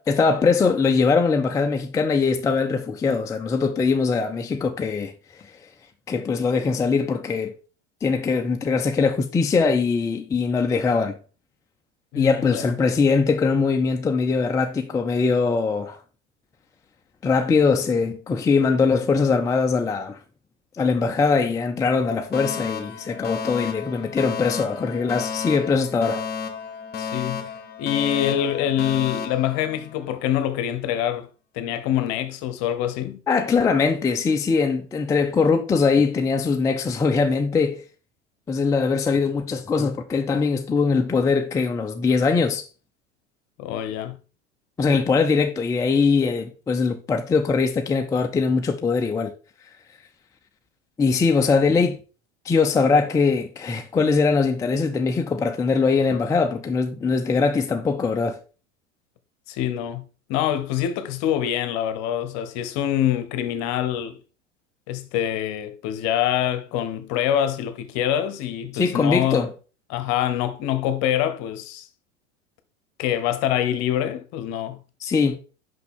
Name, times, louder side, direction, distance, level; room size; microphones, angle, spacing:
voice 1, 0.0-5.1 6.1-7.5 8.0-11.2 12.2-16.0 17.2-20.2 20.8-26.3 33.3-37.8 38.5-42.6 44.8-49.3 51.0-52.0 52.5-58.4 68.7-69.5 75.0-75.4, left 4 dB, 10° left, 0.5 m, -21 dB
voice 2, 12.1-12.7 27.0-27.5 27.8-31.3 31.5-33.2 43.6-44.2 59.5-60.0 60.3-64.2 64.9-69.4 69.9-71.9 73.0-74.8, left 11 dB, 45° left, 0.9 m, -25 dB
Alarm, 22.3-30.3, left 6 dB, 25° left, 1.2 m, -32 dB
5.8 x 5.4 x 3.6 m
figure-of-eight pair, 85°, 35 cm